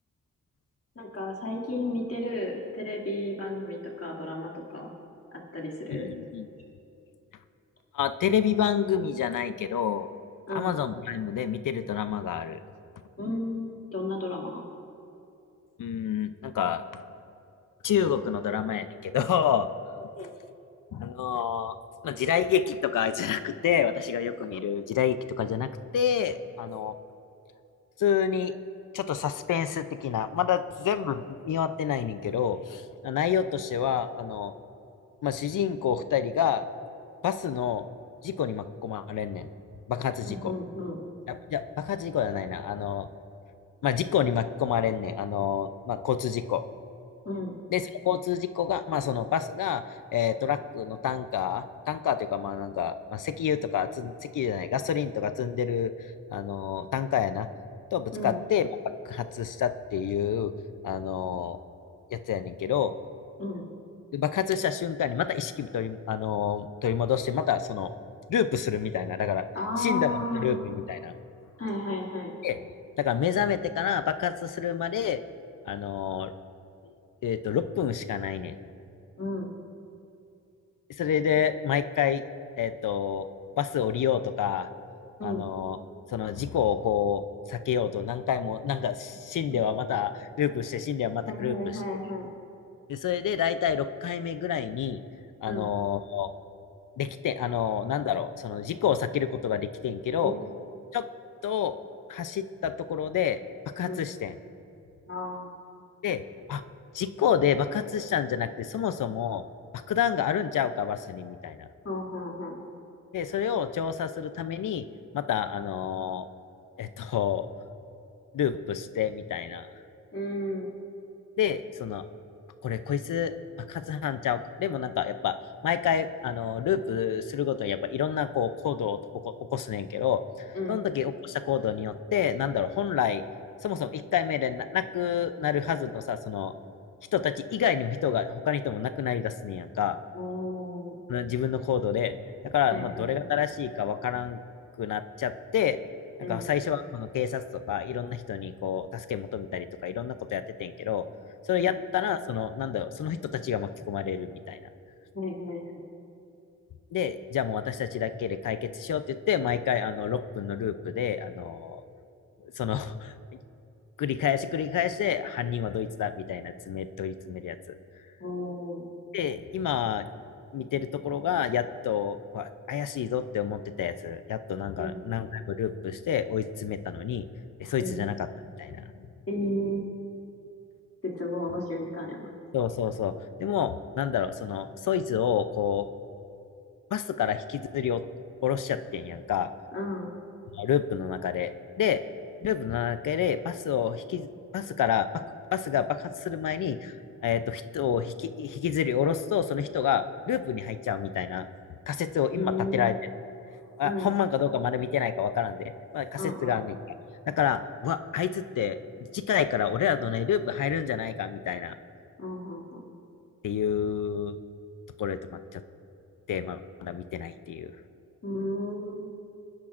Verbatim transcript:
なんか最近見てるテレビ番組とかドラマとかあったりする？あ、テレビ番組じゃないけど、うん。Amazon プライムで見てるドラマがある。うーん、どんなドラマ？うーん、なんか、中国のドラマやねんけど、あのーまあ、時代劇とかじゃなくて、私がよく見る時代劇とかじゃなくて、あの、普通にちょっとサスペンス的な、まだ全部見終わってないねんけど、内容としては、あの、まあ、主人公二人がバスの事故に巻き込まれんねん。爆発事故。うんうん。いや、いや爆発事故じゃないな。あの、まあ、事故に巻き込まれんねん。あの、まあ、交通事故。うん。で、その交通事故が、まあ、そのバスが、えートラックのタンカー、タンカーというか、まあ、なんか、まあ、石油とかつ、石油じゃない、ガソリンとか積んでる、あの、タンカーやな、とぶつかっうん。て、まあ爆発したっていう、あの、やつやねんけど、うん。で爆発した瞬間にまた意識取り、あの、取り戻して、またその、ループするみたいな。だから、あ死んだらまたループみたいな。あ、はいはいはい。で、だから目覚めてから爆発するまで、あの、えっと、ろっぷんしかないねん。うん。それで、毎回、えっと、バス降りようとか、あうん。の、その事故をこう、避けようと何回も、なんか死んではまたループして、死んではまたはいはいループして、はいはい。で、それで大体ろっかいめぐらいに、あうん。の、できて、あの、なんだろう、その事故を避けることができてんけうん。ど、ちょっと走ったところで爆うん。発してん。ああ。で、あ、事故で爆発したんじゃなくて、そもそも爆弾があるんちゃうか、バスに、みたいな。うんうんうん。で、それを調査するために、また、あのーえっと、ループして、みたいな。うーん。で、その、これ、こいつ爆発犯ちゃうか。でもなんか、やっぱ、毎回、あの、ループするごとに、やっぱいろんな、こう、行動を起こ起こすねんけど、そのうん。時起こした行動によって、なんだろう、本来、そもそもいっかいめでななくなるはずのさ、その、人たち以外にも人が、他の人も亡くなりだすねんやんか。おー。自分のコードで。だから、まあ、どれがはいはい。正しいかわからんくなっちゃって、なんか最うん。初はこの警察とかいろんな人にこう助け求めたりとかいろんなことやっててんけど、それやったら、その、なんだろう、その人たちが巻き込まれるみたいな。はいはいはい。で、じゃあもう私たちだけで解決しようって言って、毎回あのろっぷんのループで、あの、その繰り返し繰り返して犯人はドイツだみたいな詰め、問い詰めるやつ。おー。で、今見てるところが、やっと、わ怪しいぞって思ってたやつ、やっとなんかうん。何回もループして追い詰めたのに、えそいつじゃなかったみたいな。えー、絶望の瞬間やな。そうそうそう。でも、なんだろう、その、そいつをこう、バスから引きずり下ろしちゃってんやんか。うん。ループの中で。で、ループの中でバスを引き、バスからバ、バスが爆発する前に、えっと、人を引き、引きずり下ろすと、その人がループに入っちゃうみたいな仮説を今立てられてる。あ、ほんまうん。かどうかまだ見てないかわからんで、まあ、仮説があんねんけど。だから、うわ、あいつって次回から俺らとね、ループ入るんじゃないかみたいな、っうん。うん。ていうところで止まっちゃって、まあ、まだ見てないっていう。うん。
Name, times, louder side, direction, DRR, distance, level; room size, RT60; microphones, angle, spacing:
voice 1, 1.0-4.9 5.3-6.1 10.5-10.8 13.2-14.6 20.1-20.3 40.3-41.0 47.2-47.5 58.1-58.4 63.4-63.7 69.5-70.6 71.6-72.4 79.2-79.5 85.2-85.5 89.5-89.6 91.3-92.3 95.5-95.7 100.2-100.4 103.8-104.0 105.0-105.5 111.8-112.7 120.1-120.7 130.5-130.8 140.1-141.0 142.7-143.3 146.2-146.4 151.6-151.8 155.1-155.8 168.2-168.8 174.8-175.0 177.8-178.0 179.3-179.8 181.0-182.3 189.7-190.1 202.4-202.9 203.8-204.1 206.2-206.6 212.2-212.8 218.2-219.1, left 2 dB, 50° left, -2 dB, 2.4 m, -33 dB
voice 2, 5.9-6.5 7.9-10.1 10.5-12.6 15.8-16.8 17.8-19.7 20.9-21.8 22.0-26.9 28.0-28.5 28.9-34.5 35.2-36.7 37.2-37.8 38.2-39.5 39.9-40.5 41.3-43.1 43.8-46.6 47.7-55.9 56.3-57.5 57.9-58.7 59.1-60.5 60.8-61.6 62.1-62.9 64.1-67.9 68.3-69.5 69.8-71.1 72.4-72.6 73.0-75.2 75.7-76.3 77.2-78.6 81.0-82.2 82.6-83.3 83.6-84.7 85.2-85.8 86.1-91.6 92.9-95.0 95.4-96.3 97.0-100.3 100.9-101.1 101.4-101.8 102.1-103.4 103.8-104.3 106.0-106.2 106.5-106.6 106.9-109.4 109.7-111.7 113.1-114.9 115.1-116.3 116.8-117.5 118.3-119.7 121.4-122.0 122.6-123.3 123.7-125.4 125.6-130.2 130.7-133.2 133.6-136.5 137.1-140.0 141.1-142.2 142.4-144.4 144.8-145.8 146.2-151.1 151.5-154.6 156.9-161.8 162.4-163.1 164.0-167.8 169.1-170.1 170.5-177.3 177.6-178.3 178.6-178.9 182.5-185.9 186.9-188.0 188.4-189.5 190.5-191.5 191.8-192.0 192.4-195.1 195.5-197.0 197.2-201.4 201.9-202.9 203.8-206.8 207.3-208.8 209.1-211.7 213.4-214.4 215.0-215.6 216.3-217.7, left 9 dB, 80° left, 12 dB, 0.6 m, -28 dB
23.0 x 10.5 x 2.5 m, 2.6 s
cardioid pair, 60°, 31 cm